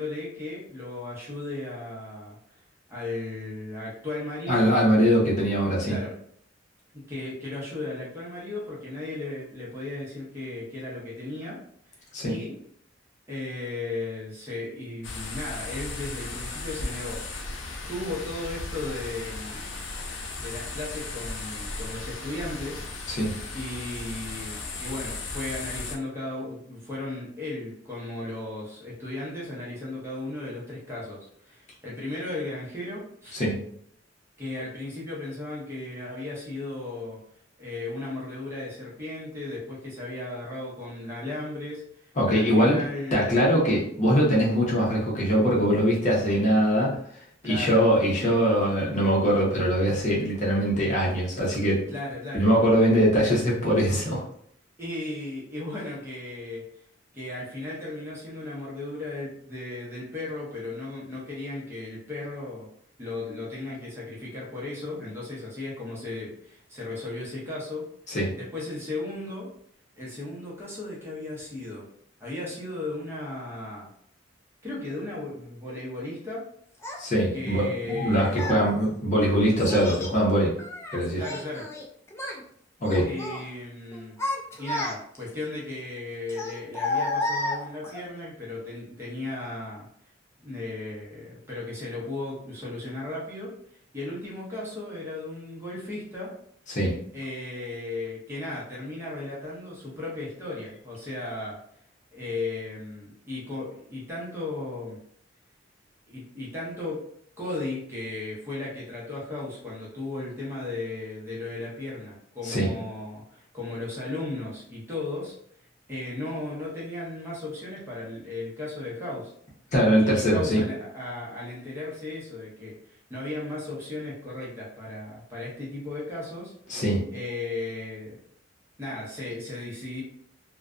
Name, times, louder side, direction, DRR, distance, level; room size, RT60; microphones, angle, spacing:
voice 1, 0.0-2.4 2.9-4.7 5.9-6.1 6.9-11.6 12.3-12.6 13.3-17.2 17.9-19.8 20.4-22.8 23.5-33.4 34.4-37.2 37.6-43.4 47.4-47.8 51.9-52.5 54.8-56.7 57.1-62.7 63.0-67.9 68.4-69.5 70.0-71.9 72.2-73.9 74.6-76.4 77.3-78.4 81.2-81.7 83.0-84.1 84.6-89.9 90.4-93.5 93.9-96.3 97.1-101.6 102.1-105.0 106.1-107.0 107.4-115.3 115.9-119.3 120.0-126.5 127.1-128.2 128.8-130.0, left 2 dB, 15° right, -6 dB, 0.8 m, -35 dB
voice 2, 4.5-6.0 12.1-12.3 23.1-23.3 33.3-33.6 42.2-42.8 43.1-47.0 47.4-51.8 52.3-54.2 68.1-68.3 77.0-77.7 77.9-80.5 80.9-81.2 82.8-83.1 96.7-96.9 112.4-112.7 119.7-120.6 126.7-127.0, equal, 40° left, -4 dB, 0.7 m, -22 dB
sound 1, 15.0-26.0, left 3 dB, 85° left, 0.5 m, -36 dB
Child speech kid speaking, 76.8-77.0 77.9-78.6 79.6-80.2 80.6-81.8 82.1-82.4 82.8-83.4 83.9-85.3 86.3-88.0, left 2 dB, 15° left, 0.4 m, -31 dB
2.4 x 2.2 x 2.4 m, 0.64 s
head